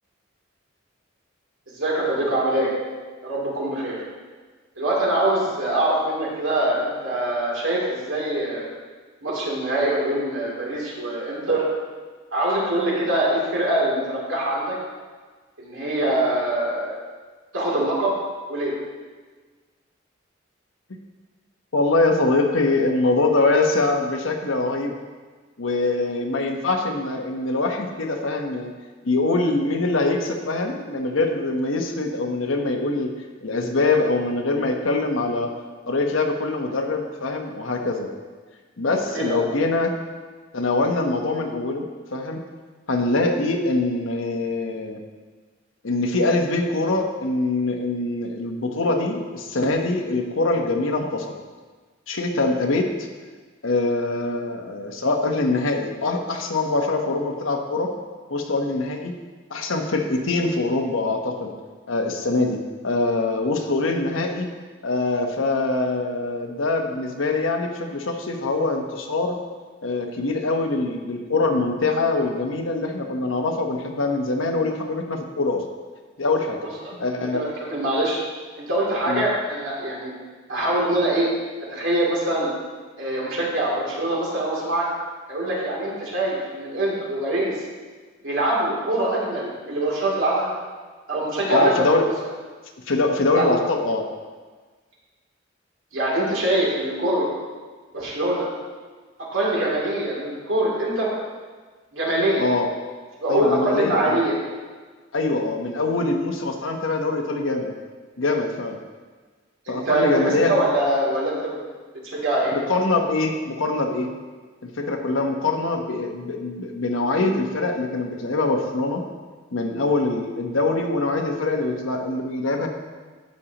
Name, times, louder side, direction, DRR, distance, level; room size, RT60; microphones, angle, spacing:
voice 1, 1.7-2.7 3.2-4.0 4.8-8.7 9.2-11.6 12.3-14.7 15.6-17.0 17.5-18.1 18.5-18.7 39.0-39.4 76.9-77.0 77.3-78.2 78.6-80.1 80.5-81.3 81.7-82.5 83.0-84.8 85.3-87.5 88.2-90.5 91.1-92.0 93.4-93.5 95.9-97.3 97.9-98.5 99.3-101.1 101.9-102.5 103.2-104.4 109.7-111.6 112.0-112.5, right 1 dB, 85° right, -5 dB, 3.0 m, -23 dB
voice 2, 21.7-24.9 25.6-28.7 29.0-33.1 33.4-35.5 35.9-38.1 38.8-39.9 40.5-41.8 42.1-42.4 42.9-45.0 45.8-51.3 52.1-52.9 53.6-57.9 58.3-59.1 59.5-61.5 61.9-62.6 62.8-64.5 64.8-69.4 69.8-75.6 76.2-76.6 77.0-77.4 79.1-79.2 91.5-92.1 92.9-94.0 102.4-102.7 103.3-104.2 105.1-107.7 108.2-108.8 109.7-110.6 112.5-114.1 114.6-119.0 119.5-122.7, left 2 dB, 85° left, 3 dB, 1.1 m, -23 dB
11.5 x 8.5 x 3.0 m, 1.4 s
head